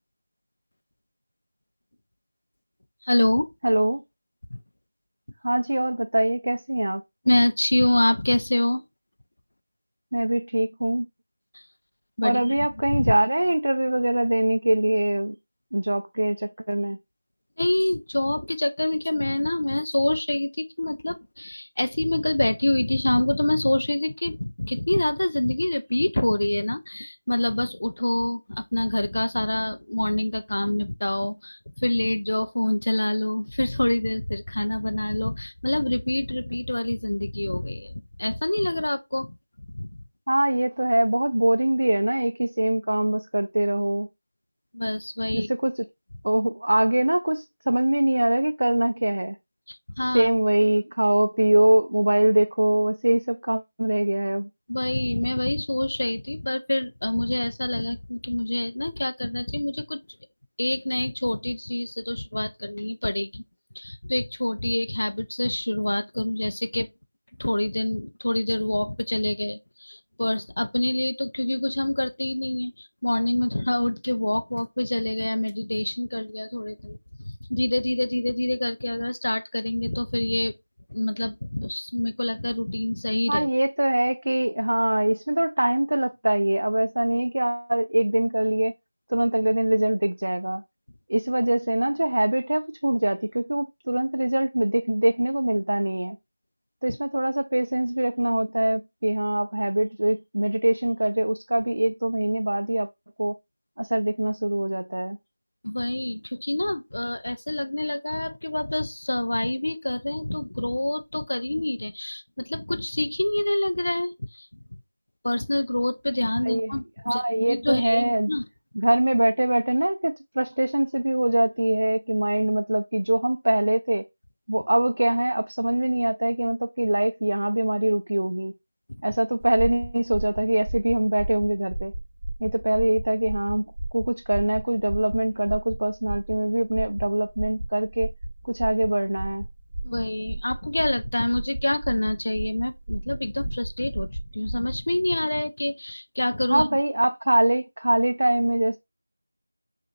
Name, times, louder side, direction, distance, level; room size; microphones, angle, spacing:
voice 1, 3.0-3.5 4.5-4.6 7.3-8.8 11.5-11.6 12.2-13.1 17.6-39.4 39.7-40.0 44.7-45.5 49.7-50.3 54.7-60.0 60.6-63.4 63.8-66.9 67.4-80.5 80.9-83.5 105.6-114.5 115.2-118.4 128.9-129.0 139.8-146.7, left 1 dB, 60° left, 0.5 m, -26 dB
voice 2, 3.6-4.0 5.4-7.0 10.1-11.1 12.2-15.4 15.7-17.0 40.3-44.1 45.3-45.8 46.2-49.4 50.1-54.5 83.3-88.7 89.1-90.6 91.1-96.2 96.8-102.9 103.2-103.3 103.8-105.2 116.5-116.7 117.1-118.3 118.8-124.0 124.5-128.5 129.0-131.9 132.4-138.1 138.5-139.5 146.5-148.8, right 1 dB, 65° right, 0.3 m, -23 dB
sound 1, 129.4-144.8, right 1 dB, 25° right, 1.4 m, -33 dB
3.7 x 2.5 x 2.9 m
figure-of-eight pair, 170°, 0 cm